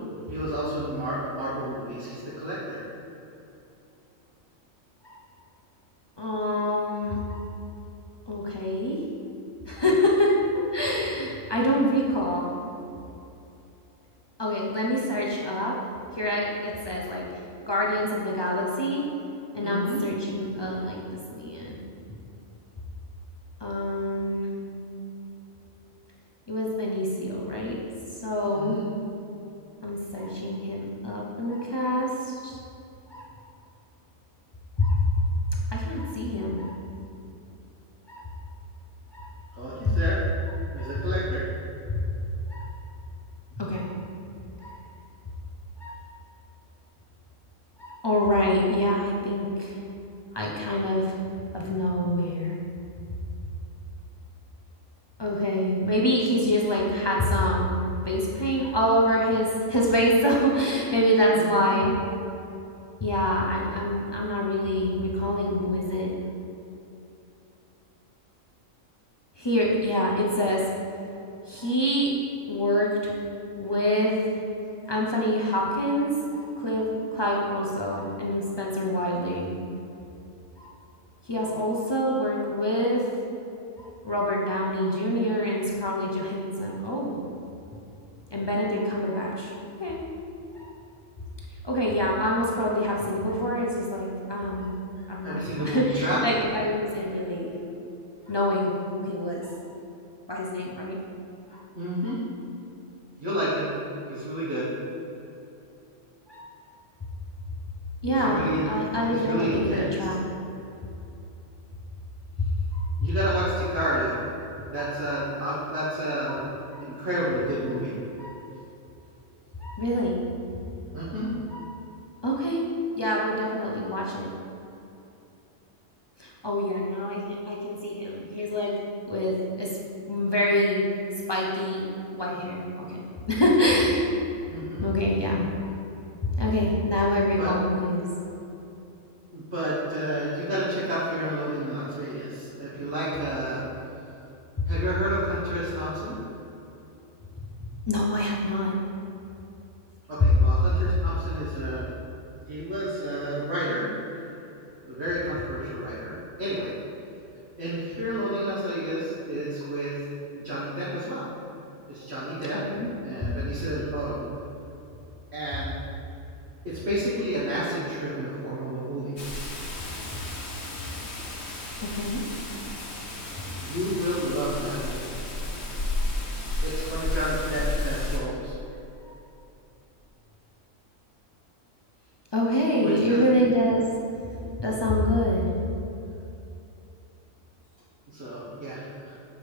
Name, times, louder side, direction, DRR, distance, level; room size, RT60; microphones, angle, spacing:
voice 1, 0.3-2.8 19.6-20.0 20.4-20.5 28.5-28.9 39.5-40.3 40.7-41.4 61.3-61.8 94.9-96.4 101.7-102.2 103.2-103.7 104.1-104.7 108.1-108.7 109.1-109.9 113.0-114.2 114.7-116.5 116.8-117.9 120.9-121.3 134.5-134.9 137.4-137.5 139.3-143.6 144.7-146.2 150.1-151.8 152.5-154.2 154.8-156.1 156.4-156.7 157.6-160.0 160.3-161.3 161.9-162.6 163.0-164.2 165.3-165.7 166.6-169.1 173.6-175.1 176.6-178.5 182.8-183.2 188.1-189.2, equal, 55° right, -10 dB, 1.4 m, -30 dB
voice 2, 6.2-7.4 8.3-9.0 9.7-12.5 14.4-15.7 16.1-17.2 17.7-19.0 19.5-21.8 23.6-24.7 26.5-27.8 28.2-28.8 29.8-32.6 33.1-33.3 34.8-35.0 35.3-35.4 35.7-36.8 38.1-38.3 39.1-39.3 39.8-39.9 40.8-40.9 42.5-42.7 43.6-43.9 44.6-44.8 45.8-46.0 47.8-49.8 50.3-51.1 51.5-52.6 55.2-57.7 58.0-61.9 63.0-66.1 69.4-70.6 71.5-72.1 72.5-73.1 73.5-74.2 74.9-79.6 80.6-80.7 81.2-83.0 83.8-87.2 88.3-90.0 90.5-90.7 91.6-94.7 95.1-97.5 98.3-99.6 100.3-100.9 101.5-101.6 106.3-106.5 108.0-110.2 112.4-112.8 115.1-115.2 116.3-116.4 116.7-116.8 118.2-118.5 119.6-120.2 121.5-121.6 122.2-122.7 123.0-124.3 126.2-128.8 129.1-129.8 130.1-130.8 131.3-131.9 132.1-134.2 134.8-135.7 136.4-138.1 147.9-148.8 150.2-150.3 162.5-162.9 171.8-172.2 179.0-179.1 182.3-183.8 184.6-185.5, left 1 dB, 40° left, -4 dB, 0.4 m, -26 dB
Rain, 169.2-178.2, left 2 dB, 55° left, 1.2 m, -32 dB
6.9 x 4.9 x 3.2 m, 2.8 s
omnidirectional pair, 1.4 m